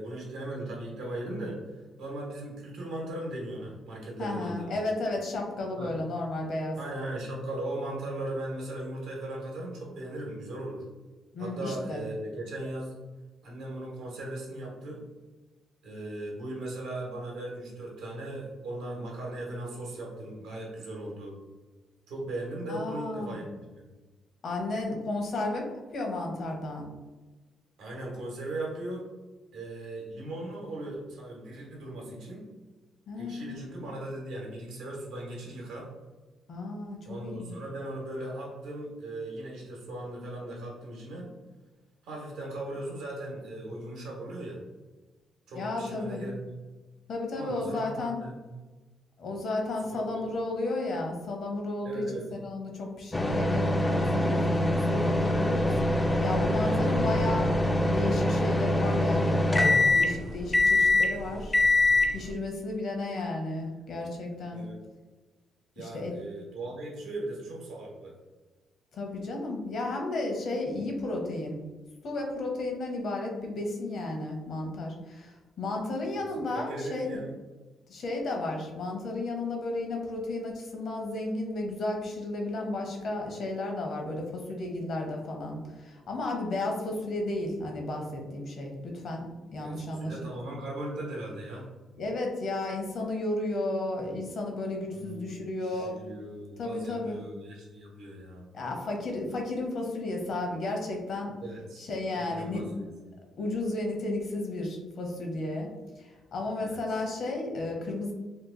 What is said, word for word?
Bunu hiç denemedim tabii, ilk defa yedim de. Normal bizim kültür mantarı mı deniyor ona Hı marketlerde hı. aldığımız? Evet evet, şapkalı böyle Ha. normal beyaz. Aynen aynen, şapkalı. O mantarları ben mesela yumurtaya falan katarım. Çok beğenirim. Güzel olur. Hı, Hatta işte. e, geçen yaz annem bunun konservesini yaptı. E, bu yıl mesela bana verdi üç dört tane. Onlar makarnaya falan sos yaptım. Gayet güzel oldu. Çok beğendim de bunu ilk defa Aa, yemiştim yani. annen konserve mi yapıyor mantardan? Aynen, konserve yapıyor. E, limonlu oluyor sanırım lezzetli durması için. Ekşiydi Ha, çünkü, bana da dedi yani bir iki sefer sudan geçir yıka. aa, çok Ondan iyi. sonra ben onu böyle attım. E, yine işte soğanlı falan da kattım içine. Hafiften kavuruyorsun zaten, e, o yumuşak oluyor ya. Çok da Ya pişirmene tabii. gerek yok. Tabii tabii, Ondan o sonra zaten üstüne o zaten su koy. salamura oluyor ya. Salamura olduğu Evet için evet. sen onu çok pişirmene gerek yok. Hızlı hızlı hızlı yapabiliyorsun. Ya bu mantarın bayağı değişik şeyleri var yani. Değişik değişik çeşitleri var. Pişirmesini bilene yani gerçekten. Evet. İşte Ya et, e, doğada yetişiyor ya, bir de çok sağlıklı. tabii canım. Ya hem de şey, iyi protein. Su ve proteinden ibaret bir besin yani mantar. Mantarın Kesinlikle yanında verimli şey ya. şey de var. Mantarın yanında böyle yine protein açısından zengin ve güzel pişirilebilen başka şeyler de var. Böyle fasulyegillerde falan. Ama abi beyaz fasulye değil hani bahsettiğim şey. Lütfen Beyaz yanlış fasulye anlaşılma. tamamen karbonhidrat herhalde ya. Evet ya, insanı yoruyor, insanı böyle güçsüz Hmm, düşürüyor. şişiriyor, Tabii gaz tabii. yapıyor, her şeyi yapıyor ya. Ya fakir fakirin fasulyesi abi, gerçekten Evet. şey yani, Fakirin ni- fasulyesi. ucuz ve niteliksiz bir fasulye. Ama mesela Evet. şey, e, kırmızı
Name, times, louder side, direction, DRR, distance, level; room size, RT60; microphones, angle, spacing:
voice 1, 0.0-4.9 5.8-5.9 6.8-10.8 11.4-12.9 13.4-15.0 15.8-21.4 22.1-23.9 27.8-29.1 29.5-32.4 33.2-35.9 37.0-41.3 42.0-44.6 45.5-46.4 47.3-48.6 49.9-50.2 51.8-52.3 56.5-57.3 64.5-64.8 65.7-68.1 76.0-76.2 76.5-77.3 89.6-91.7 94.9-98.5 101.4-101.8 102.1-103.1 106.6-107.0, right 1 dB, 85° right, -2 dB, 1.1 m, -38 dB
voice 2, 4.2-6.8 11.3-12.0 22.7-23.4 24.4-26.9 33.1-33.5 33.8-33.9 36.5-37.6 45.5-46.2 47.1-48.2 49.2-61.5 62.1-64.6 65.8-66.1 68.9-71.6 72.0-77.1 77.9-90.4 92.0-95.9 96.6-97.2 98.5-101.4 101.8-102.7 103.4-105.7 106.0-108.1, left 2 dB, 60° left, 1 dB, 0.8 m, -33 dB
sound 1, 53.1-62.3, left 1 dB, 20° left, 0.3 m, -24 dB
2.9 x 2.3 x 3.8 m, 1.2 s
cardioid pair, 90°, 0 cm